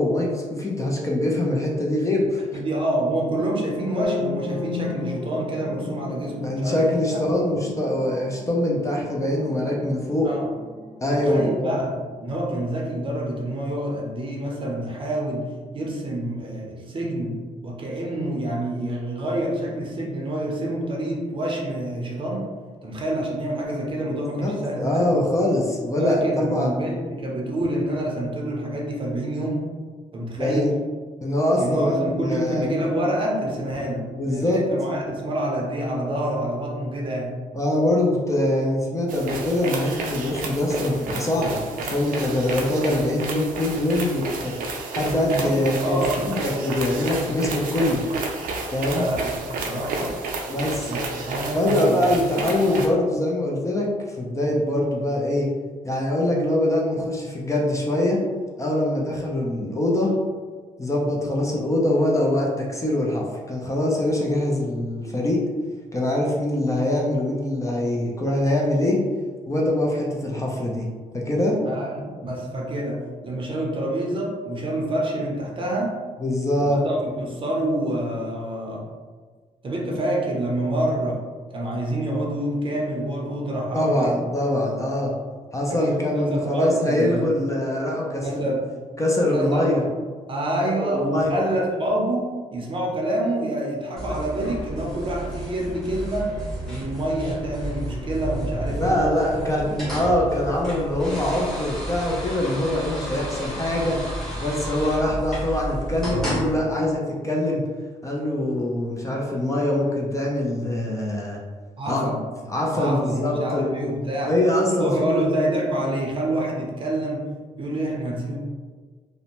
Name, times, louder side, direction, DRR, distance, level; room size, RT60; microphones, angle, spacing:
voice 1, 0.0-2.4 6.4-10.3 11.0-11.7 24.1-26.7 30.4-30.7 31.2-32.7 34.2-34.6 36.1-36.2 37.5-41.6 41.9-44.5 44.9-48.0 48.7-49.1 50.5-50.9 51.5-53.9 54.2-55.5 55.8-58.2 58.6-60.1 60.8-65.4 65.9-69.0 69.5-70.9 71.1-71.6 76.2-76.8 83.7-85.1 85.5-88.5 89.0-89.8 90.7-91.3 98.7-104.0 104.4-107.6 108.0-111.4 111.9-112.1 112.5-113.9 114.2-115.2, left 1 dB, 20° left, -2 dB, 0.5 m, -23 dB
voice 2, 2.5-7.2 10.2-10.5 11.1-15.5 15.7-17.4 17.6-22.5 22.8-25.1 26.0-29.7 30.1-30.7 31.6-37.3 45.2-46.4 48.9-50.1 50.7-52.0 71.6-76.0 76.6-78.8 79.6-81.2 81.5-84.1 85.6-87.3 88.2-88.6 89.3-89.9 90.3-92.3 92.5-96.3 96.6-99.7 106.1-106.5 111.8-112.2 112.7-114.3 114.8-117.2 117.6-118.4, right 1 dB, 35° right, -2 dB, 0.6 m, -27 dB
sound 1, 3.7-11.5, left 4 dB, 45° left, 0.9 m, -34 dB
sound 2, 39.1-52.9, right 3 dB, 80° right, 0.4 m, -31 dB
sound 3, 94.0-106.5, right 1 dB, 5° left, 1.0 m, -32 dB
2.5 x 2.1 x 2.9 m, 1.5 s
cardioid pair, 105°, 14 cm